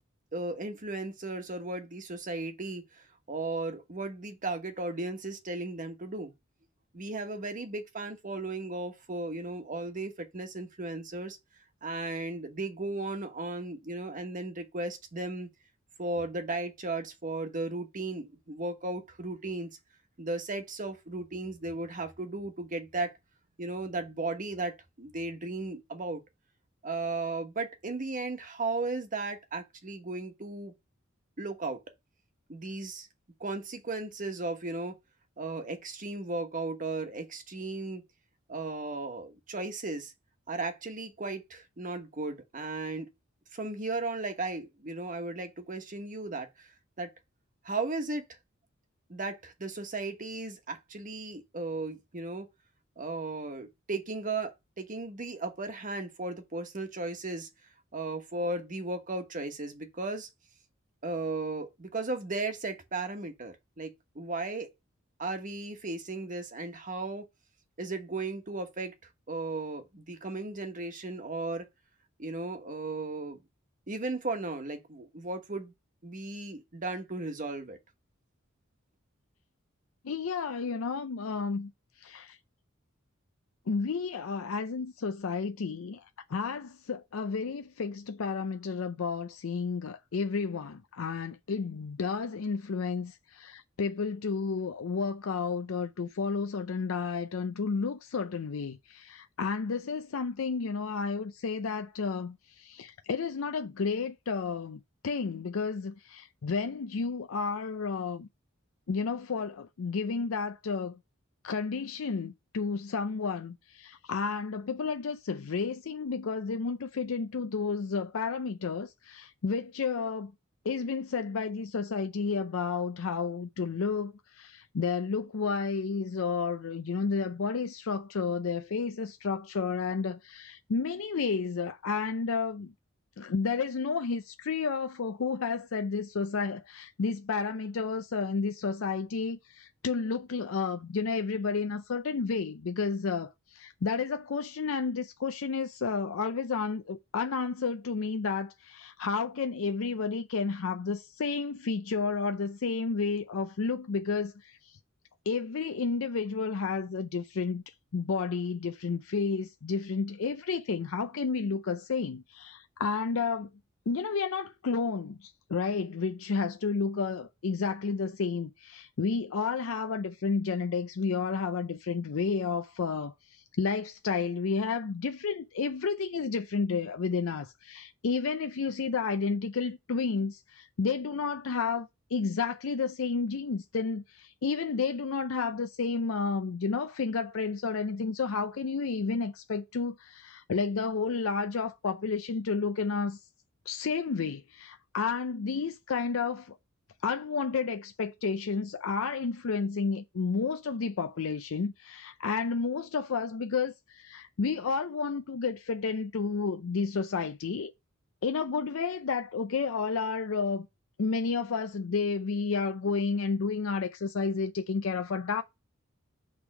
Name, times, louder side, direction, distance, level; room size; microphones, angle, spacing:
voice 1, 0.3-6.3 6.9-11.4 11.8-15.5 16.0-19.7 20.2-23.1 23.6-26.2 26.8-30.7 31.4-31.8 32.5-33.1 33.4-35.0 35.4-38.0 38.5-40.1 40.5-43.1 43.5-46.7 47.0-47.1 47.6-48.3 49.1-52.5 53.0-57.5 57.9-60.3 61.0-64.7 65.2-67.3 67.8-68.9 69.3-71.7 72.2-73.4 73.9-75.7 76.0-77.8, right 2 dB, 40° right, 1.2 m, -35 dB
voice 2, 80.0-81.7 82.0-82.4 83.7-86.0 86.3-108.3 108.9-111.0 111.4-120.3 120.6-132.7 133.2-154.6 155.3-157.6 157.9-163.5 163.9-173.1 173.6-193.2 193.7-196.6 197.0-207.7 208.2-210.7 211.0-215.4, left 5 dB, 85° left, 0.5 m, -31 dB
6.5 x 3.5 x 5.9 m
head